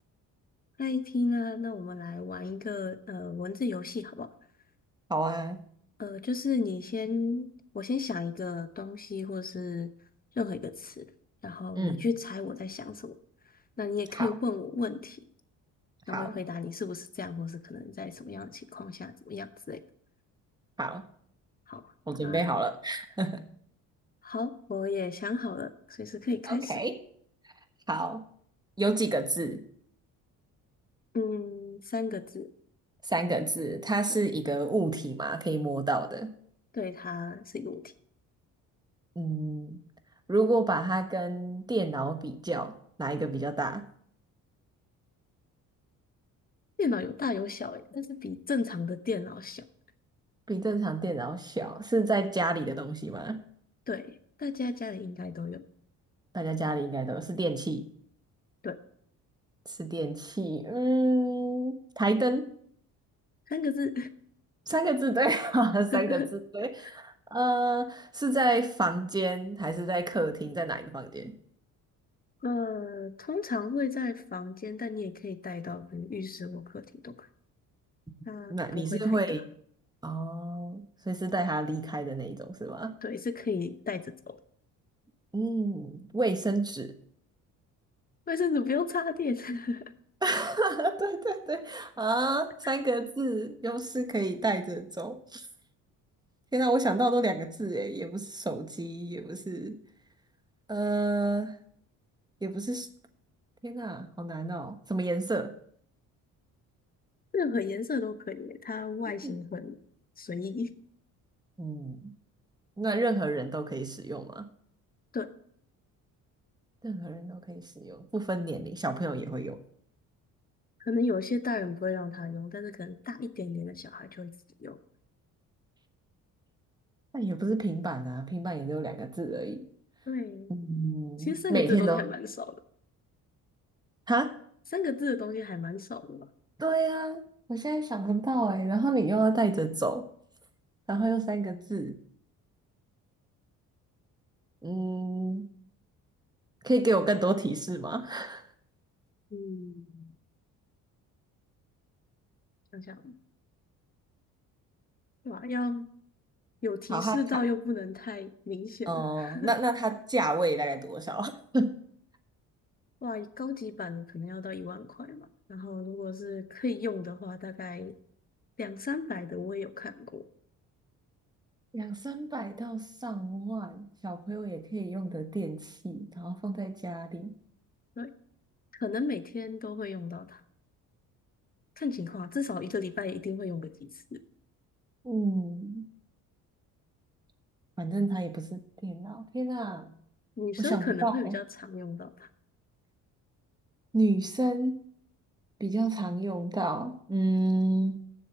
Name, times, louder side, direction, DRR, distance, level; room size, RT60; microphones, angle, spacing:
voice 1, 0.8-4.3 6.0-7.5 7.7-9.9 10.4-11.1 11.4-13.1 13.8-15.2 16.1-19.8 21.7-21.8 22.2-22.5 24.2-26.7 31.1-32.5 34.1-34.2 36.7-37.8 46.8-49.6 53.9-54.1 54.4-55.6 58.6-58.7 63.5-64.1 65.9-66.3 72.4-77.3 78.3-79.4 83.0-84.4 88.3-89.8 92.6-92.7 107.3-109.8 110.2-110.7 115.1-115.3 120.8-124.3 124.6-124.8 130.1-130.5 131.3-132.5 134.7-136.3 149.3-150.1 152.7-153.1 155.2-155.9 156.6-159.5 163.0-167.9 168.6-170.2 178.0-178.1 178.8-180.4 181.8-184.2 190.4-192.3, left 4 dB, 25° left, 12 dB, 0.9 m, -34 dB
voice 2, 5.1-5.6 11.7-12.0 14.1-14.4 16.1-16.3 20.8-21.1 22.1-23.5 26.5-26.9 27.9-28.2 28.8-29.6 33.1-36.3 39.2-39.8 40.3-42.7 43.0-43.8 50.5-53.4 56.3-57.8 59.7-62.5 64.7-66.2 66.5-71.3 78.5-79.4 80.0-82.9 85.3-86.9 90.2-95.5 96.5-99.8 100.7-101.5 102.4-102.9 103.6-105.5 109.2-109.3 111.6-112.1 112.8-114.4 116.8-119.6 127.1-129.6 130.5-132.1 134.1-134.3 136.6-137.2 137.5-140.0 140.9-142.0 144.6-145.5 146.6-148.4 156.9-157.2 158.9-161.7 171.7-177.3 185.0-185.9 187.8-189.9 190.6-191.3 193.9-194.8 195.6-198.0, right 2 dB, 10° right, 8 dB, 1.2 m, -30 dB
7.4 x 6.9 x 7.8 m, 0.63 s
supercardioid pair, 80°, 37 cm